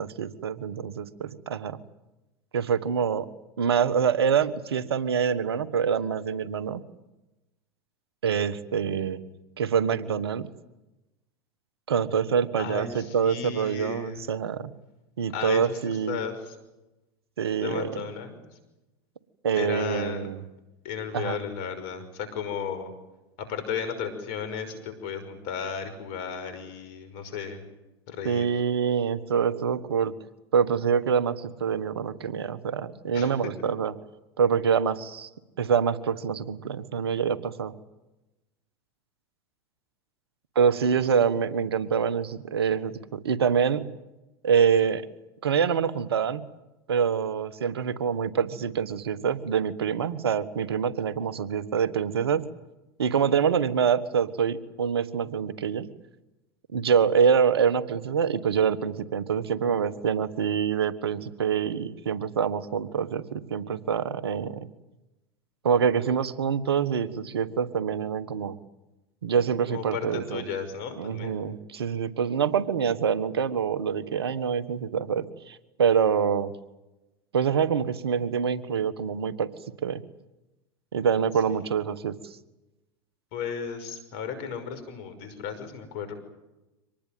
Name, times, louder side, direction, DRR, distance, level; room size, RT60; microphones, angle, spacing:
voice 1, 0.0-1.8 2.5-3.3 3.6-6.8 8.2-9.2 9.6-10.5 11.9-14.7 15.2-16.2 17.4-17.9 19.4-20.4 21.1-21.4 28.2-30.1 30.5-33.9 34.4-35.3 35.6-37.7 40.5-43.9 44.4-45.1 45.4-46.5 46.9-52.5 53.0-55.9 56.7-64.7 65.6-68.6 69.2-70.5 71.0-76.5 77.3-79.5 79.8-80.0 80.9-82.2, right 7 dB, 90° right, 15 dB, 1.4 m, -25 dB
voice 2, 12.6-14.2 15.3-16.6 17.6-18.4 19.5-20.3 20.8-22.9 23.4-27.6 28.1-28.5 33.1-33.4 69.7-71.4 81.5-81.6 83.3-86.1, left 6 dB, 60° left, 10 dB, 5.8 m, -34 dB
25.0 x 19.5 x 9.3 m, 1.0 s
hypercardioid pair, 95°, 13 cm